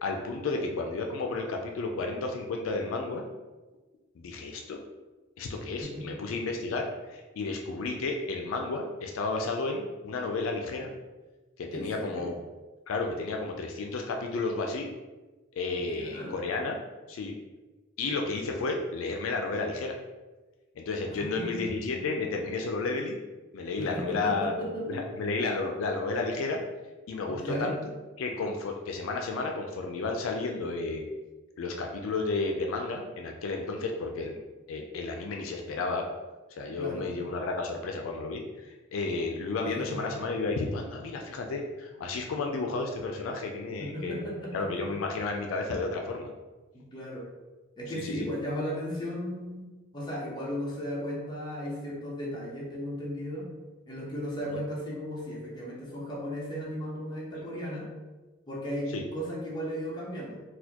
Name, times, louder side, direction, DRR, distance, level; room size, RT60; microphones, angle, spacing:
voice 1, 0.0-3.2 4.2-4.8 5.4-10.9 11.6-12.4 12.9-14.9 15.5-16.8 17.1-17.3 18.0-20.0 20.8-23.2 23.5-24.5 24.9-26.6 27.1-27.9 28.2-31.1 31.6-34.4 34.7-36.0 36.5-44.2 44.5-46.3 47.9-48.3 54.5-54.6 58.9-59.0, left 3 dB, 80° left, 2 dB, 0.4 m, -32 dB
voice 2, 5.8-6.2 11.7-12.3 15.8-16.3 21.1-22.5 23.8-25.0 27.3-27.7 36.8-37.1 39.9-40.0 43.8-45.0 46.7-47.3 47.8-49.6 49.9-53.5 53.9-57.9 58.5-60.4, equal, 20° left, -5 dB, 0.8 m, -36 dB
4.1 x 2.2 x 2.8 m, 1.2 s
head